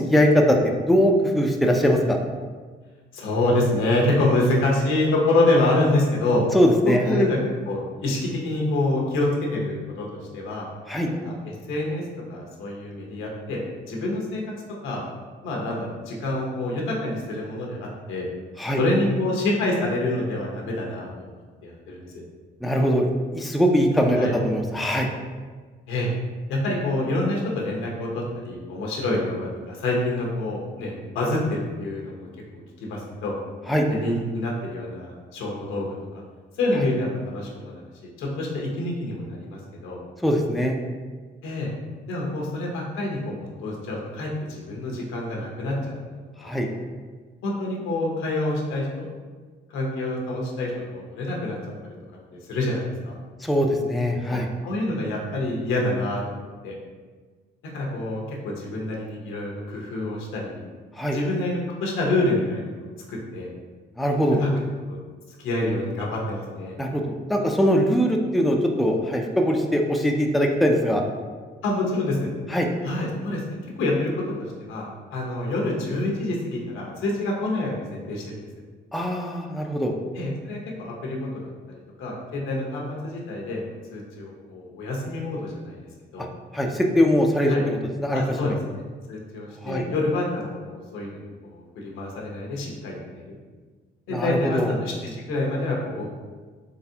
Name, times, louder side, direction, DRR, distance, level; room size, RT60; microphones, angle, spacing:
voice 1, 0.1-2.2 6.5-7.2 10.9-11.1 18.6-18.8 22.6-23.1 23.3-25.1 33.7-33.9 40.2-40.8 46.4-46.7 53.4-54.5 61.0-61.2 64.0-64.4 66.8-71.0 72.5-72.7 78.9-79.9 86.2-86.3 86.5-88.4 89.6-89.8 94.1-94.7, equal, ahead, 1 dB, 0.4 m, -21 dB
voice 2, 3.1-6.4 7.0-7.4 7.7-10.6 11.2-12.0 12.3-13.6 13.9-14.4 14.8-15.0 15.4-18.3 18.8-22.1 24.2-24.3 25.9-26.1 26.5-33.3 33.9-35.9 36.6-37.8 38.2-40.0 41.4-41.7 42.1-45.7 46.4-46.5 47.4-49.1 49.7-51.6 52.5-53.1 54.3-56.4 56.6-56.7 57.6-60.6 61.1-63.5 64.3-64.5 64.9-65.0 65.4-66.7 71.6-72.3 72.8-73.4 73.8-74.2 74.6-74.8 75.1-78.4 80.1-81.3 81.7-83.6 83.9-85.8 86.1-86.3 87.5-87.6 88.1-88.8 89.1-93.2 94.1-96.1, left 2 dB, 90° left, -2 dB, 1.0 m, -27 dB
4.0 x 3.3 x 2.8 m, 1.4 s
cardioid pair, 90°, 20 cm